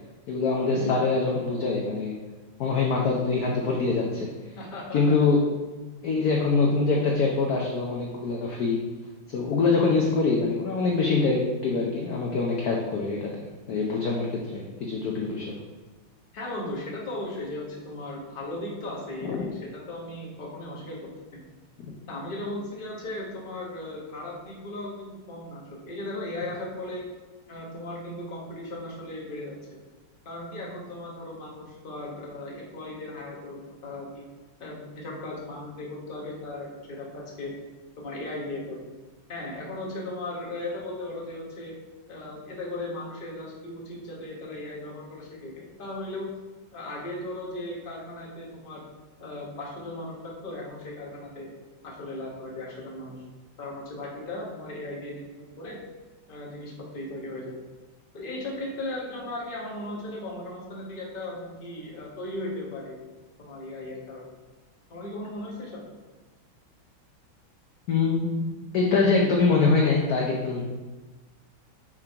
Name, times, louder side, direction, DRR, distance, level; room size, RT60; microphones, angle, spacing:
voice 1, 0.3-2.2 2.6-4.3 4.9-5.4 6.0-8.8 9.3-15.6 19.2-19.4 21.8-21.9 67.9-68.3 68.7-70.6, left 4 dB, 65° left, -1 dB, 1.0 m, -24 dB
voice 2, 4.6-5.1 16.3-21.4 22.1-27.0 27.5-29.6 30.2-34.2 34.6-37.6 38.0-38.8 39.3-41.8 42.1-46.3 46.7-48.8 49.2-51.5 51.8-53.2 53.6-55.8 56.3-57.5 58.1-63.0 63.4-64.2 64.9-65.8 68.9-69.1, left 1 dB, 30° left, -3 dB, 1.1 m, -37 dB
6.1 x 3.7 x 4.5 m, 1.2 s
omnidirectional pair, 2.3 m